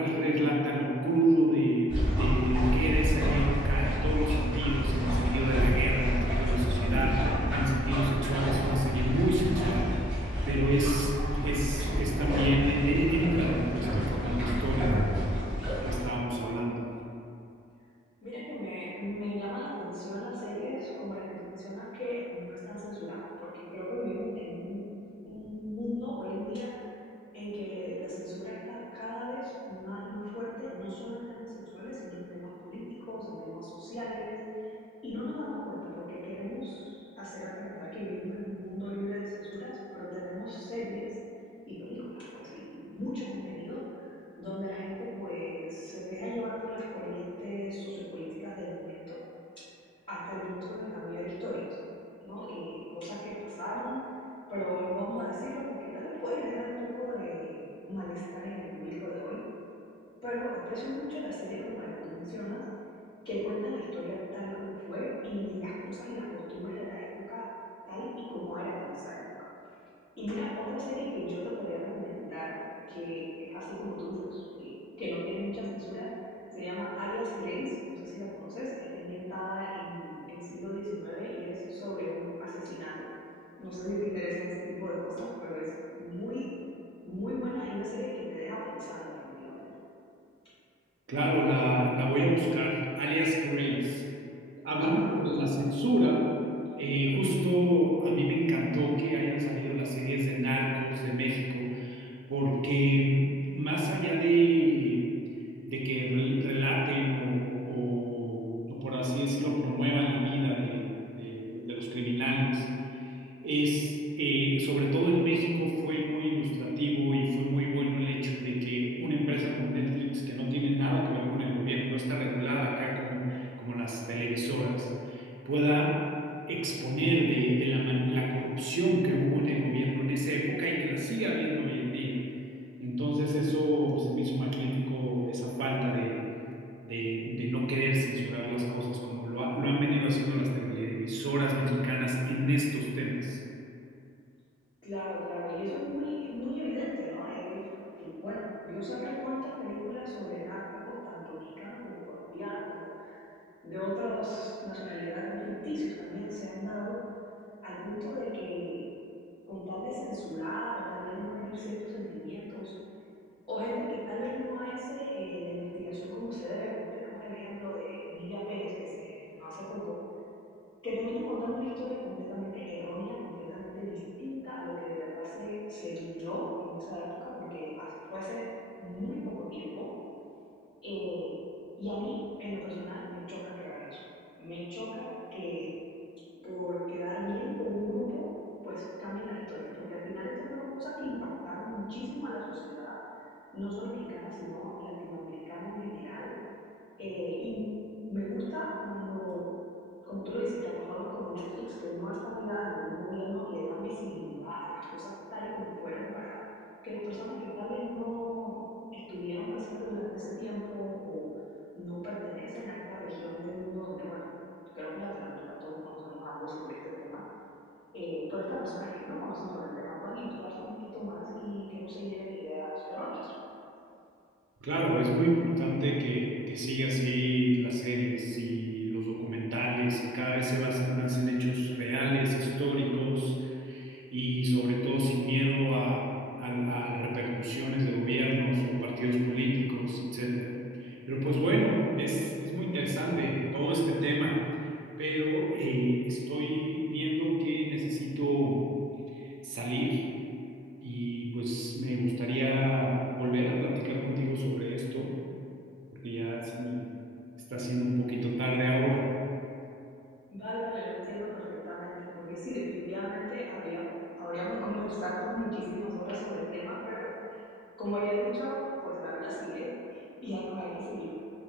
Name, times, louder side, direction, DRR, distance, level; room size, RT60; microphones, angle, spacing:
voice 1, 0.0-11.1 11.4-15.1 15.8-16.9 91.1-94.0 94.6-96.3 96.8-105.1 105.7-112.7 112.9-113.1 113.4-126.0 126.5-132.2 132.8-136.2 136.8-143.4 224.6-236.1 236.4-240.6 240.8-244.4 245.0-248.6 249.4-250.1 250.8-255.2 255.9-256.9 257.5-259.1, right 1 dB, 70° right, -3 dB, 0.4 m, -29 dB
sound 1, 1.9-16.1, equal, 5° right, 0.5 m, -29 dB
voice 2, 18.2-24.8 25.2-26.7 27.3-31.5 31.7-32.8 33.1-34.4 35.0-41.1 41.7-44.1 44.4-49.2 50.1-51.7 52.2-54.0 54.5-59.4 60.2-62.6 63.2-67.5 67.8-69.5 70.2-72.5 72.9-76.2 76.5-82.9 83.6-85.7 85.9-86.5 87.0-89.7 94.8-95.1 144.8-153.2 153.6-157.0 157.6-158.9 159.5-162.7 163.5-169.9 170.8-178.5 178.8-179.9 180.8-181.3 181.8-184.0 184.4-185.7 186.4-188.3 188.6-193.0 193.5-196.3 197.0-197.7 198.1-199.5 200.1-206.4 206.8-208.6 208.9-211.3 211.7-214.3 214.7-217.2 217.9-223.3 260.3-263.9 264.2-267.1 267.8-271.1, equal, 25° left, -12 dB, 1.0 m, -37 dB
2.9 x 2.1 x 3.0 m, 2.6 s
head